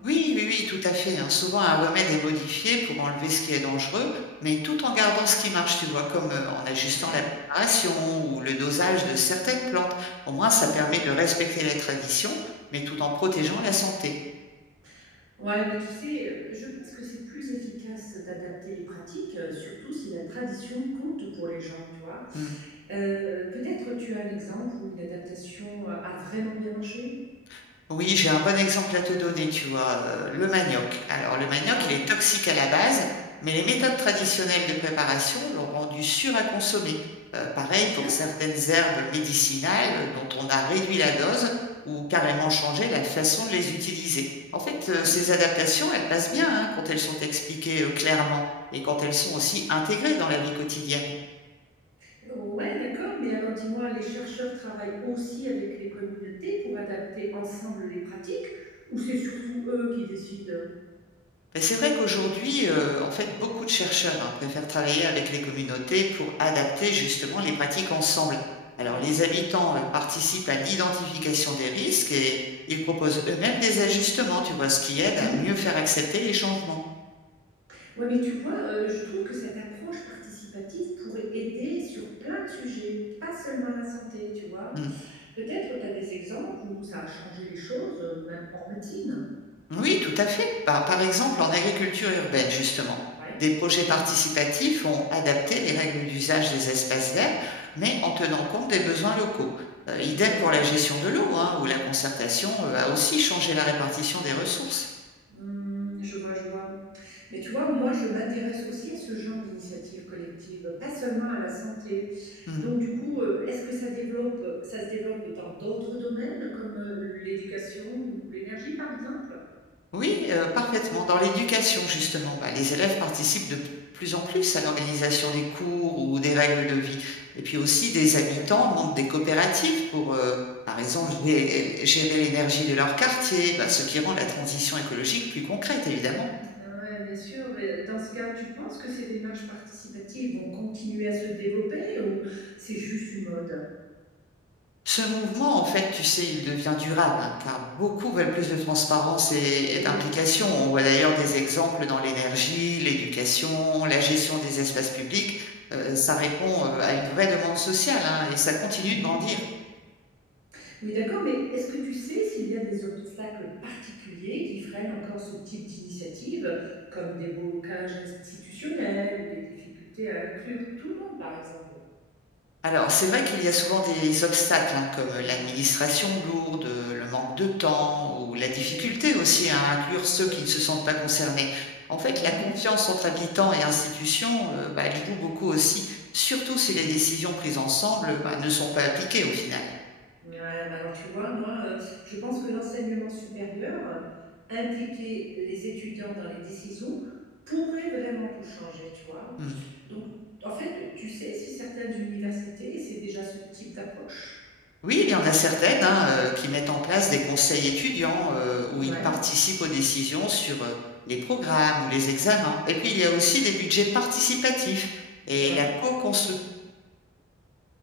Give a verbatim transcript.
Oui, oui, oui, tout à fait, hein. Souvent, un remède est modifié pour enlever ce qui est dangereux, mais tout en gardant ce qui marche, tu vois, comme euh, en ajustant la préparation ou le dosage de certaines plantes. Au moins, ça permet de respecter les traditions, mais tout en protégeant la santé. Ouais, mais tu sais, heu, je pense que c'est plus efficace d'adapter les pratiques, heu, surtout si la tradition compte pour les gens, tu vois? Mm. Heu, peut-être tu as un exemple où une adaptation, heu, a vraiment bien marché? Oui, j'ai un bon exemple à te donner, tu vois, heu, le manioc. Alors le manioc, il est Ah, toxique à la base, mais les méthodes traditionnelles de préparation l'ont rendu sûr à consommer. Heu, pareil pour tiens, certaines herbes médicinales dont on a réduit la dose ou carrément changé la façon de les utiliser. En fait, heu, ces adaptations, elles passent bien, hein, quand elles sont expliquées, heu, clairement et quand elles sont aussi intégrées dans la vie quotidienne. ouais, d'accord, mais alors dis-moi, les chercheurs travaillent aussi avec les communautés pour adapter ensemble les pratiques ou c'est surtout eux qui décident? Mais c'est vrai qu'aujourd'hui, heu, en fait, beaucoup de chercheurs, hein, préfèrent travailler avec les communautés pour adapter justement les pratiques ensemble. Alors les habitants, heu, participent à l'identification des risques et ils proposent eux-mêmes des ajustements, tu vois? Ce qui aide à mieux faire accepter les changements. Ouais, mais tu vois, heu, je trouve que cette approche participative pourrait aider sur plein de sujets, pas seulement la santé, tu vois? Mmh. Peut-être tu as des exemples où ça a changé les choses, heu, même en médecine? Oui, tout à fait. Par par exemple, en agriculture urbaine, justement, Ouais, des projets participatifs ont adapté les règles d'usage des espaces verts, mais en tenant compte des besoins locaux. Euh, idem pour la gestion de l'eau, hein, où la concertation euh, a aussi changé la répartition des ressources. mmh, je vois, je vois. Mais tu vois, moi, je m'intéresse aussi à ce genre d'initiative collective, pas seulement à la santé. Donc du coup, heu, est-ce que ça développe ça se développe dans d'autres domaines comme, heu, l'éducation ou l'énergie, par exemple? Oui, heu, parfaitement. Dans l'éducation justement, bah, les élèves participent de plus en plus à l'organisation des cours ou des règles de vie. Et puis aussi des habitants montent des coopératives pour, heu, par exemple, gé gérer l'énergie de leur quartier, bah, ce qui rend la transition écologique plus concrète évidemment. Ouais, bien sûr. Et dans ce cas, tu penses que ces démarches participatives vont continuer à se développer ou c'est juste une mode? Ce mouvement, en fait, tu sais, il devient durable, hein, car beaucoup veulent plus de transparence et, et Oui. d'implication. On voit d'ailleurs des exemples dans l'énergie, l'éducation, la gestion des espaces publics. Euh, ça répond euh, à une vraie demande sociale, hein, et ça continue de grandir. Oui, d'accord, mais est-ce que tu sais s'il y a des obstacles particuliers qui freinent encore ce type d'initiative, comme des blocages institutionnels ou des difficultés à inclure tout le monde, par exemple? Alors, c'est vrai qu'il y a souvent des obstacles, hein, comme l'administration lourde, le manque de temps ou la difficulté aussi à inclure ceux qui ne se sentent pas concernés. En fait, la Mhm. confiance entre habitants et institutions, euh, bah, elle joue beaucoup aussi, surtout si les décisions prises ensemble, bah, ne sont pas appliquées au final. Ouais, bah alors tu vois, moi, heu, je pense que l'enseignement supérieur, heu, impliquer les étudiants dans les décisions pourrait vraiment tout changer, tu vois? Hmm. Donc en fait, tu sais si certaines universités essaient déjà ce type d'approche? Oui, il y en a certaines, hein, heu, qui mettent en place des conseils étudiants, heu, où ils Ouais. participent aux décisions sur, heu, les programmes ou les examens. Et puis il y a aussi des budgets participatifs et la Ouais. co-construction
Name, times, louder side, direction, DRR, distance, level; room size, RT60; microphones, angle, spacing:
voice 1, 0.0-7.2 7.5-14.1 22.3-22.6 27.5-27.6 27.9-33.1 33.4-36.9 37.3-41.5 41.8-44.2 44.5-48.4 48.7-51.2 61.5-68.4 68.8-72.4 72.7-76.8 84.7-84.9 89.7-93.0 93.4-104.9 112.5-112.7 119.9-123.6 123.9-130.4 130.7-136.3 144.9-159.4 172.6-189.7 199.4-199.6 204.8-210.7 211.1-214.9 215.3-216.4, left 4 dB, 65° left, 4 dB, 0.4 m, -25 dB
voice 2, 10.6-10.9 14.8-15.1 15.4-27.1 31.6-31.9 37.8-38.1 44.8-45.1 52.0-60.7 68.9-69.1 75.0-75.6 77.7-89.2 93.2-93.3 100.1-100.4 105.3-119.4 128.3-128.4 136.6-143.6 149.7-150.1 151.1-151.2 158.8-159.2 160.5-171.8 175.2-175.5 178.6-178.9 180.1-180.4 182.1-182.5 186.7-186.8 190.2-194.0 194.5-197.1 197.5-200.1 200.4-204.3 208.8-209.2 215.3-215.6, right 1 dB, 85° right, -7 dB, 1.3 m, -33 dB
3.6 x 3.6 x 2.2 m, 1.2 s
head